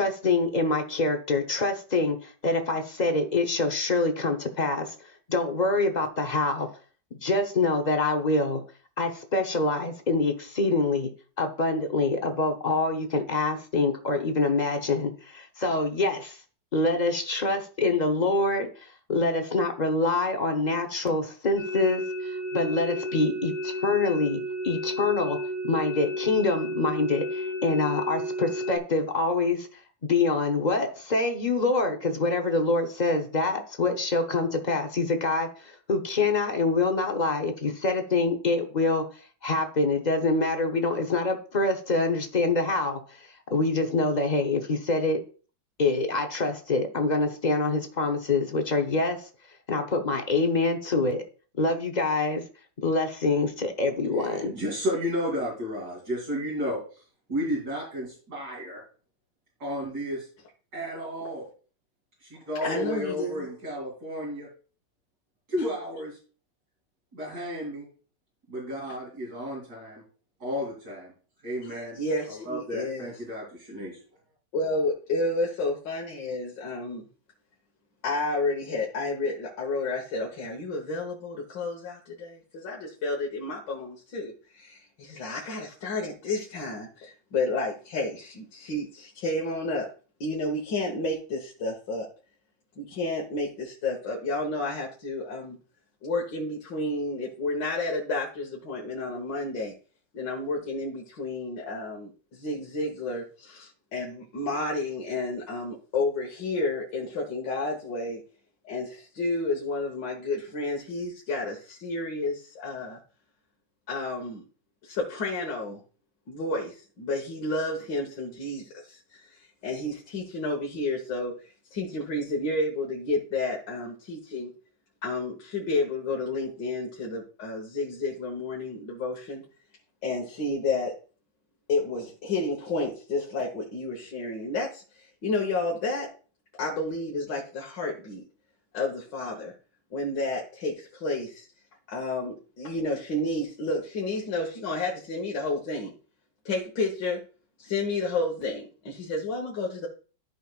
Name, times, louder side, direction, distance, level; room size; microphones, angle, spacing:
voice 1, 0.0-4.9 5.3-6.7 7.2-8.6 9.0-11.1 11.4-16.4 16.7-18.7 19.1-25.4 25.6-29.7 30.0-39.0 39.4-43.0 43.5-45.2 45.8-49.2 49.7-51.2 51.6-52.4 52.8-54.5, left 3 dB, 35° left, 0.8 m, -25 dB
sound 1, 21.6-28.8, left 1 dB, 15° left, 1.6 m, -32 dB
voice 2, 54.2-56.8 57.3-58.8 59.6-60.3 60.7-61.5 62.2-64.5 65.5-66.2 67.1-67.9 68.5-70.0 70.4-71.1 71.4-72.0 72.3-74.0, equal, 60° right, 3.5 m, -32 dB
voice 3, 62.6-63.5 71.7-73.1 74.5-77.1 78.0-89.9 90.2-92.1 92.8-95.6 96.0-99.7 100.1-108.2 108.6-113.0 113.9-114.4 114.8-115.8 116.3-124.5 125.0-129.4 130.0-131.0 131.7-136.1 136.6-138.2 138.7-139.5 139.9-141.5 141.9-145.9 146.5-147.2 147.6-149.9, left 2 dB, 80° left, 2.0 m, -31 dB
13.5 x 5.3 x 2.4 m
omnidirectional pair, 1.9 m